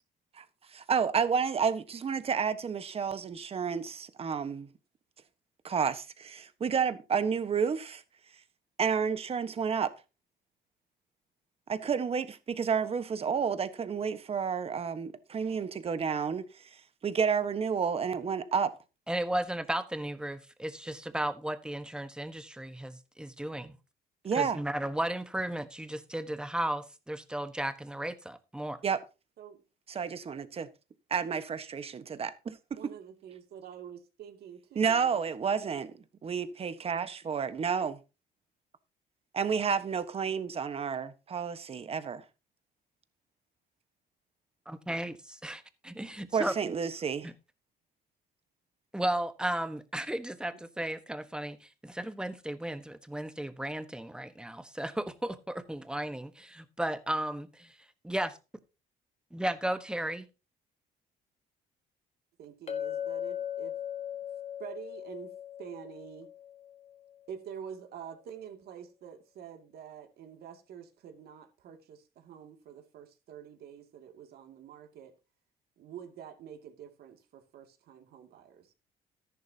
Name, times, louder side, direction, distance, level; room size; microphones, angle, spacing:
voice 1, 0.7-4.7 5.6-8.0 8.8-9.9 11.7-16.5 17.0-18.7 24.2-24.6 28.8-29.0 29.9-30.7 31.1-32.8 34.7-35.9 36.2-38.0 39.3-42.2 46.3-47.3, right 6 dB, 35° right, 1.3 m, -30 dB
voice 2, 19.1-23.7 24.3-28.8 44.7-46.5 47.2-47.3 48.9-57.7 58.0-58.4 59.3-60.3, right 1 dB, 5° right, 1.3 m, -35 dB
voice 3, 32.8-35.3 62.4-63.8 64.6-66.3 67.3-75.1 75.8-78.7, right 8 dB, 70° right, 2.5 m, -47 dB
Chink clink, 62.7-67.1, left 10 dB, 40° left, 1.8 m, -38 dB
13.5 x 11.0 x 2.9 m
cardioid pair, 110°, 17 cm